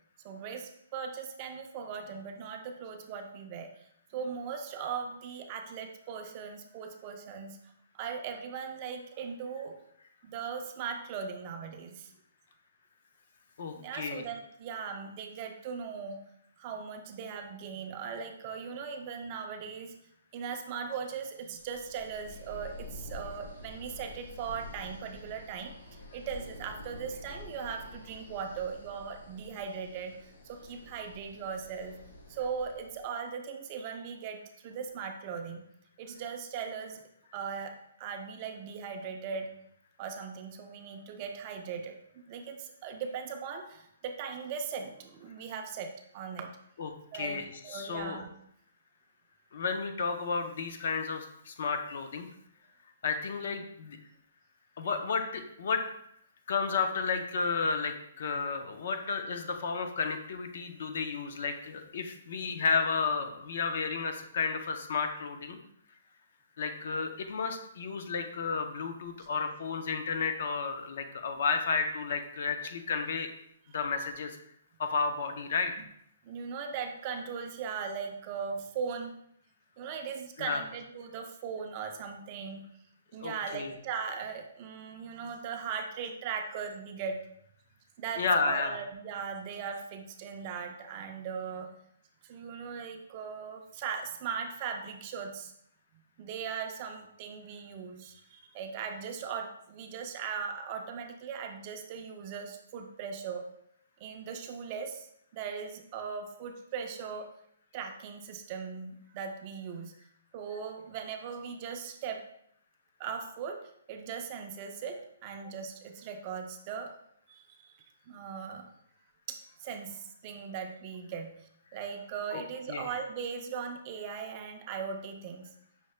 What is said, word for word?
So waste purchase can be forgotten, but not the clothes what we wear. So most of the athletes persons, sports persons, are everyone like into the smart clothing nowadays. Yeah, so Okay. that yeah, they get to know how much they have gained, or like uh, you know, even nowadays in our smartwatches, it's just tell us uh, it's uh, when we set it for time, particular time, it tells us after this time you have to drink water, you are dehydrated, so keep hydrate yourself. So it's all the things even we get through the smart clothing. It's just tell us uh, are we like dehydrated or something, so we need to get hydrated, like it's uh, depends upon the time we set we have set on it, right? Okay. So yeah. So when we talk about these kinds of smart clothing, I think like th- what what what comes after, like uh, like uh, what uh, is the form of connectivity do they use? Like uh, if we have a we are wearing a s- kind of a smart clothing, like uh, it must use like uh, Bluetooth or a phone's internet or like a Wi-Fi to like actually convey the messages of our body, right? You know that controls, yeah, like uh, phone, you know, it is Yeah. connected to the phone or something. Yeah, like Okay. star, uh, mm, you know, the heart rate tracker we get, that's Yeah, all. yeah. Yeah, they are fixed in that. And uh, so you know, like uh, fa- smart fabric shirts, they are something we use, like adjust, or we just uh, automatically adjust the user's foot pressure. In the shoeless there is a foot pressure tracking system that we use, so whenever we just step our foot, it just senses it and just it records the uh, sensing that we get. Like uh, it is Okay. all based on A I and IoT things.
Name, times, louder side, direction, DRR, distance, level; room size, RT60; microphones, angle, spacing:
voice 1, 0.2-3.8 4.1-7.6 7.9-9.8 10.2-12.1 13.7-16.2 16.6-19.9 20.3-32.0 32.3-35.6 36.0-37.0 37.3-39.5 40.0-46.5 47.1-48.3 76.2-79.1 79.8-82.7 83.1-87.3 88.0-91.7 92.2-95.5 96.2-103.5 104.0-107.3 107.7-109.9 110.3-112.2 113.0-116.9 117.3-117.8 118.1-118.7 119.3-121.3 121.7-125.5, right 6 dB, 30° right, 5 dB, 0.3 m, -39 dB
voice 2, 13.6-14.2 46.8-47.4 47.7-48.2 49.5-52.3 53.0-54.0 54.8-55.8 56.5-65.6 66.6-73.3 73.7-74.4 74.8-75.7 80.4-80.6 83.2-83.7 88.2-88.7 122.3-122.4 122.7-122.9, left 5 dB, 55° left, 7 dB, 0.5 m, -32 dB
sound 1, 21.3-33.1, left 2 dB, 85° left, 1.1 m, -48 dB
5.5 x 2.1 x 3.1 m, 0.72 s
hypercardioid pair, 165°, 0 cm